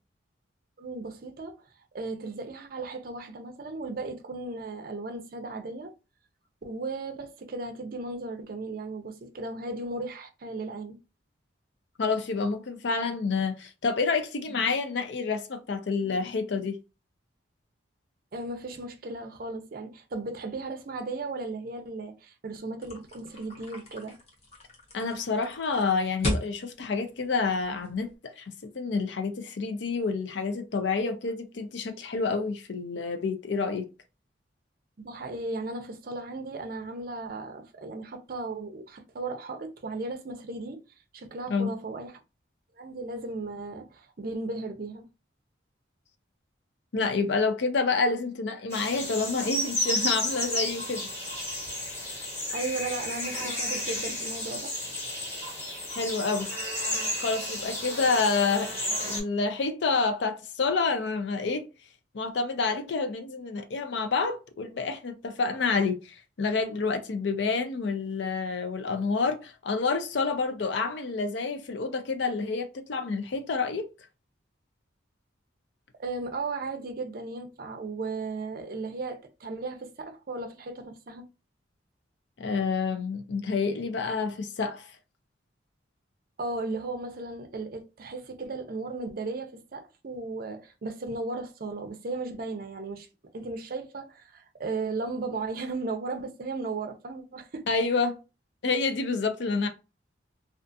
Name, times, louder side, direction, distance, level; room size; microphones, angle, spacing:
voice 1, 0.8-1.6 1.9-5.9 6.6-11.0 18.3-24.2 35.0-40.8 41.1-42.2 42.8-45.1 52.5-54.7 76.0-81.3 86.4-93.1 93.3-97.6, right 3 dB, 50° right, 0.5 m, -36 dB
voice 2, 12.0-16.8 24.9-33.8 41.5-41.7 46.9-51.0 55.9-56.5 57.2-61.7 62.1-73.9 82.4-84.9 97.7-98.2 98.6-99.7, left 4 dB, 65° left, 0.4 m, -28 dB
sound 1, 22.8-28.1, left 1 dB, 35° left, 0.7 m, -36 dB
sound 2, 48.7-59.2, left 1 dB, 10° left, 1.1 m, -32 dB
2.4 x 2.3 x 2.6 m
head